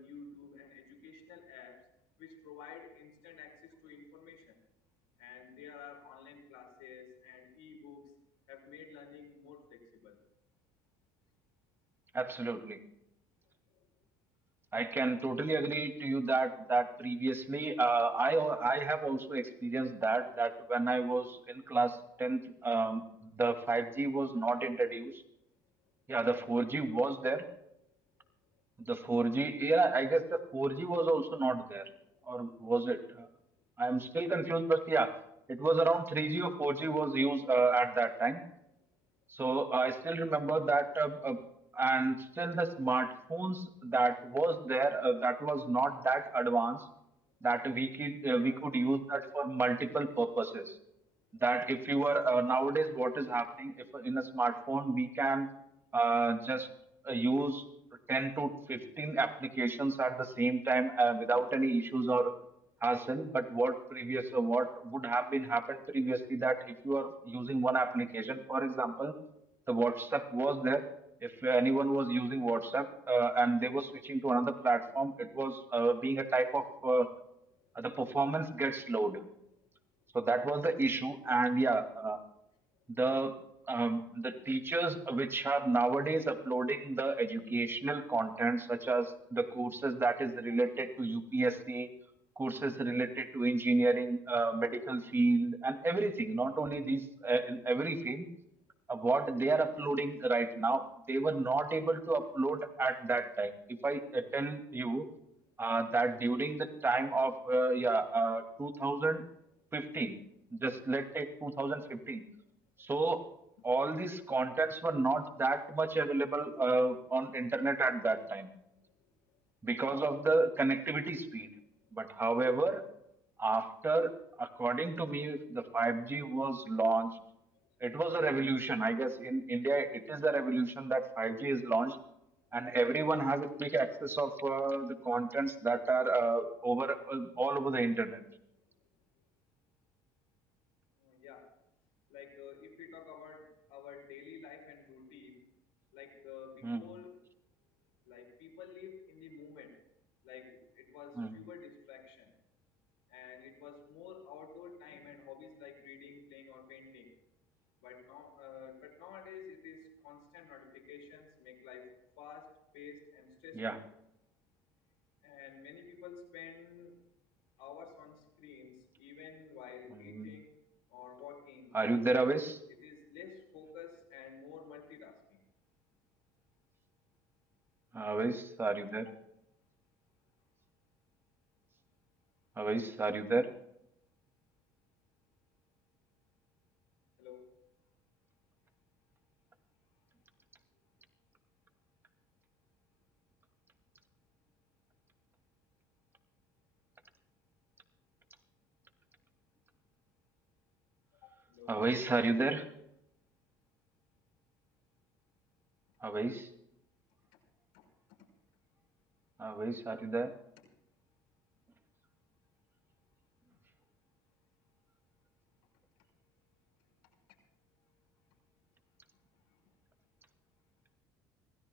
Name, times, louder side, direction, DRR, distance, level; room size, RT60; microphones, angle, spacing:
voice 1, 0.0-1.8 2.2-4.5 5.2-8.1 8.5-10.2 26.8-26.9 48.3-48.6 81.3-81.4 120.9-121.0 141.0-141.5 142.1-145.4 145.9-147.1 148.1-149.7 150.2-152.3 153.1-157.1 157.8-161.9 162.2-163.8 165.2-167.0 167.6-170.5 170.9-171.7 172.0-172.4 172.7-175.4 179.1-179.2 187.2-187.4 201.2-201.8 207.7-207.8, left 7 dB, 80° left, 1 dB, 5.7 m, -51 dB
voice 2, 12.1-12.8 14.7-25.2 26.1-27.4 28.8-31.9 32.3-33.3 33.8-35.1 35.5-38.4 39.3-41.4 41.7-46.9 47.4-50.8 51.4-55.5 55.9-56.7 57.0-57.6 58.1-62.3 62.8-69.2 69.7-70.8 71.2-77.1 77.7-79.2 80.1-82.2 82.9-83.4 83.7-91.9 92.4-98.3 98.9-105.1 105.6-109.2 109.7-110.2 110.5-112.2 112.8-113.2 113.6-118.5 119.6-121.5 121.9-122.8 123.4-124.1 124.4-127.2 127.8-132.0 132.5-138.2 146.6-146.8 151.2-151.3 163.6-163.7 169.9-170.3 171.7-172.5 177.9-179.1 182.6-183.5 201.7-202.6 206.0-206.5 209.4-210.3, right 3 dB, 20° right, 6 dB, 2.5 m, -31 dB
25.5 x 16.5 x 2.3 m, 0.79 s
hypercardioid pair, 75°, 10 cm